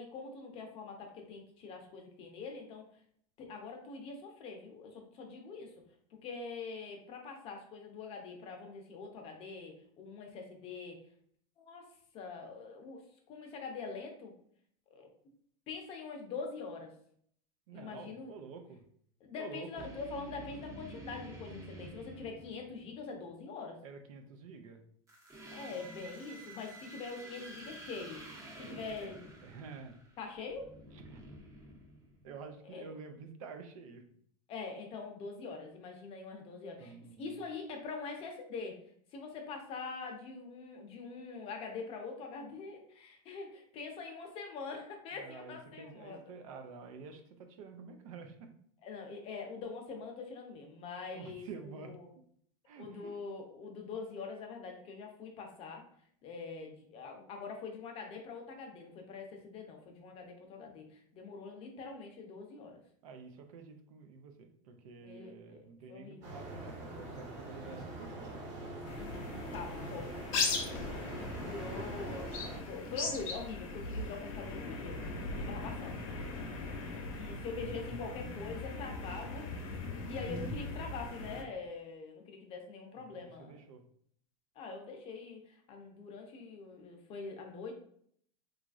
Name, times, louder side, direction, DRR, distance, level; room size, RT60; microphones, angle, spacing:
voice 1, 0.0-2.9 3.4-5.7 6.2-11.0 11.6-11.9 12.1-13.0 13.3-14.3 14.9-15.1 15.7-16.9 17.7-18.3 19.2-23.8 25.5-28.2 28.6-29.3 30.2-30.7 32.6-32.9 34.5-38.8 39.1-46.2 48.8-52.1 52.8-55.8 56.2-62.8 65.0-66.3 69.0-70.3 70.6-72.3 72.6-75.0 75.4-76.0 77.1-79.7 80.1-83.6 84.6-87.7, left 4 dB, 35° left, 3 dB, 0.6 m, -44 dB
voice 2, 17.7-18.8 19.3-19.9 23.8-24.8 28.6-29.1 29.4-30.0 30.9-31.3 32.2-34.1 36.8-37.4 45.1-48.5 51.1-52.0 52.7-53.2 63.0-68.4 73.2-73.3 83.0-83.8, right 5 dB, 85° right, 6 dB, 0.5 m, -49 dB
sound 1, 19.8-23.0 25.1-32.4, right 1 dB, 20° right, 0.5 m, -50 dB
sound 2, 66.2-72.6, right 1 dB, 50° right, 1.1 m, -43 dB
sound 3, 68.9-81.4, left 3 dB, 80° left, 0.7 m, -39 dB
3.0 x 2.4 x 2.4 m, 0.63 s
supercardioid pair, 145°, 17 cm